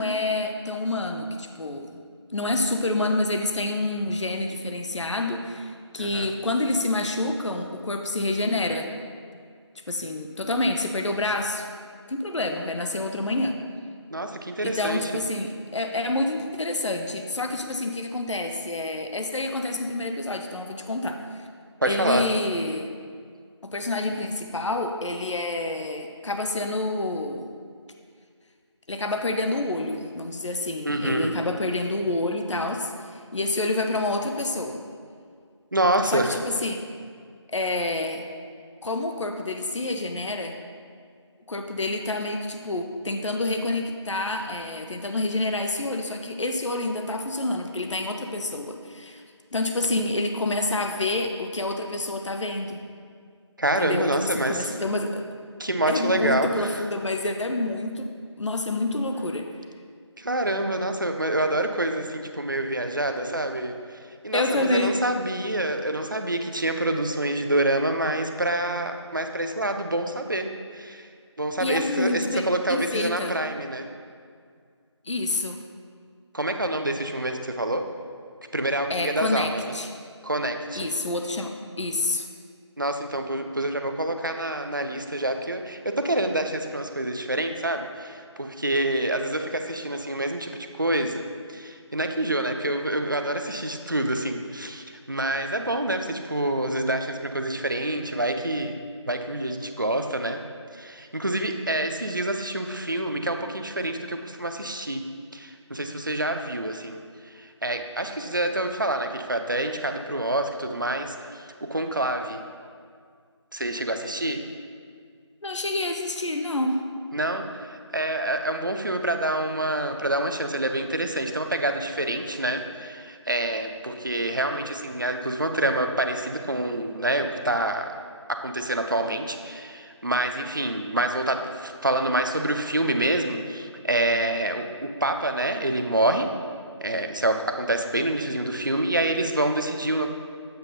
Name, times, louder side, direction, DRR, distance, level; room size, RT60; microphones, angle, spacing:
voice 1, 0.0-2.0 2.3-8.9 9.9-11.7 12.1-13.6 14.6-21.4 21.8-22.9 23.6-27.5 28.9-34.8 36.1-36.8 37.5-38.2 38.8-40.6 41.5-49.2 49.5-52.8 53.8-55.2 55.9-58.1 58.4-59.5 64.3-65.0 71.6-72.4 72.7-73.3 75.0-75.6 78.9-79.9 80.7-82.3 115.4-116.8, left 2 dB, 75° left, 4 dB, 0.6 m, -28 dB
voice 2, 6.0-6.3 14.1-15.2 21.8-22.3 30.8-31.3 35.7-36.4 53.6-54.7 55.6-56.8 60.2-71.1 71.4-73.9 76.3-77.9 78.5-79.7 80.2-80.9 82.8-98.8 99.1-100.4 100.7-105.0 105.3-112.4 113.5-114.4 117.1-127.9 128.3-136.3 136.8-140.1, right 1 dB, 45° right, 6 dB, 0.4 m, -27 dB
7.9 x 4.0 x 3.9 m, 2.1 s
figure-of-eight pair, 175°, 15 cm